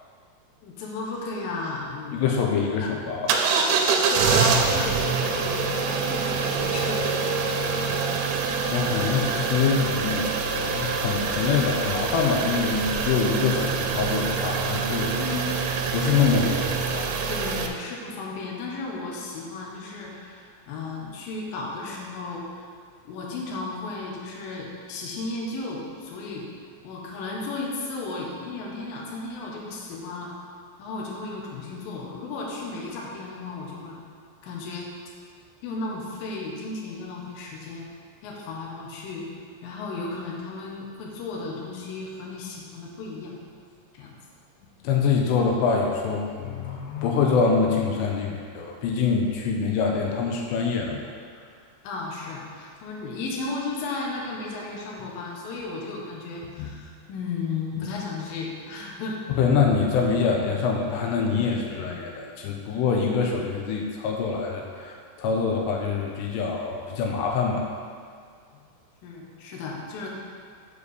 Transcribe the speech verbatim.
怎么不可以啊？一个手给一个手吧。然后因为很那个麻烦嘛，因为只有一个手操作的话，还是不是那么对，是不方便。但是我喜欢就是，呃，去搞的时候，我经常会就是喜新厌旧，所以我可能做一次，我一两天、两三天我就不喜欢了，然后我就会又重新做。如果去美甲店的话，我就会感觉又浪费金钱又浪费时间，要跑来跑去，然后有可能他们会做的东西和你喜欢的不一样，这样子。但自己做的话，有时候不会做到那么尽善尽美的，毕竟你去美甲店，他们是专业的。啊，是，嗯，以前我就在那个美甲店上过班，所以我就感觉，嗯，不太想去。对，那你在美甲店上过班，那你也是专业的，只不过一个手是自己操作来的，操作的话就是比较比较麻烦吧。嗯，是的，就是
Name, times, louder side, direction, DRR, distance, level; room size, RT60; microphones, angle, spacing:
voice 1, 0.6-2.2 2.8-2.9 4.1-8.1 15.1-15.5 16.3-16.7 17.3-22.6 23.0-26.5 26.8-30.3 30.8-34.0 34.4-34.9 35.6-37.9 38.2-39.3 39.6-43.4 43.9-44.1 51.8-59.2 69.0-70.4, left 3 dB, 65° left, -2 dB, 2.6 m, -34 dB
voice 2, 2.1-3.3 8.7-15.2 15.9-16.5 16.9-17.1 44.8-51.1 56.6-56.7 57.8-57.9 59.3-67.7, left 5 dB, 90° left, 0 dB, 2.9 m, -25 dB
sound 1, 3.3-17.7, right 5 dB, 80° right, 2.3 m, -25 dB
7.1 x 4.9 x 6.6 m, 2.1 s
omnidirectional pair, 5.0 m